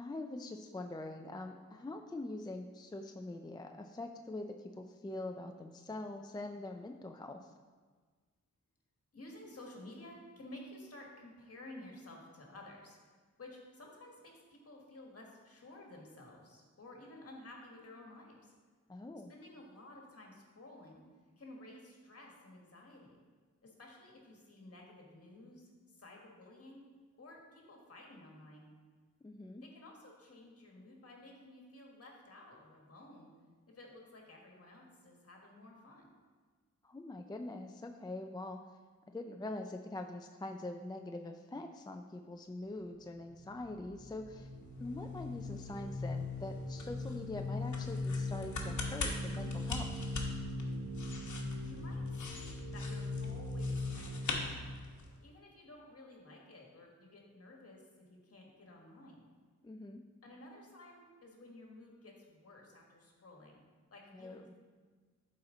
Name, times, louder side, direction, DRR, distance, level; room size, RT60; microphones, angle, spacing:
voice 1, 0.0-7.5 18.9-19.3 29.2-29.6 36.8-38.6 39.1-44.5 44.8-50.0 59.6-60.0 64.1-64.5, left 2 dB, 15° left, 4 dB, 0.3 m, -44 dB
voice 2, 9.1-13.0 13.4-18.5 19.3-21.0 21.4-23.2 23.6-26.8 27.2-28.7 29.6-33.3 33.7-36.1 51.6-52.0 52.3-54.9 55.2-59.3 60.2-63.6 63.9-64.6, left 1 dB, 50° left, 0 dB, 1.6 m, -54 dB
sound 1, 43.3-54.5, left 2 dB, 70° right, 1.2 m, -40 dB
sound 2, 44.4-55.2, left 3 dB, 70° left, 1.1 m, -44 dB
11.0 x 4.4 x 3.8 m, 1.5 s
wide cardioid pair, 105°, 30 cm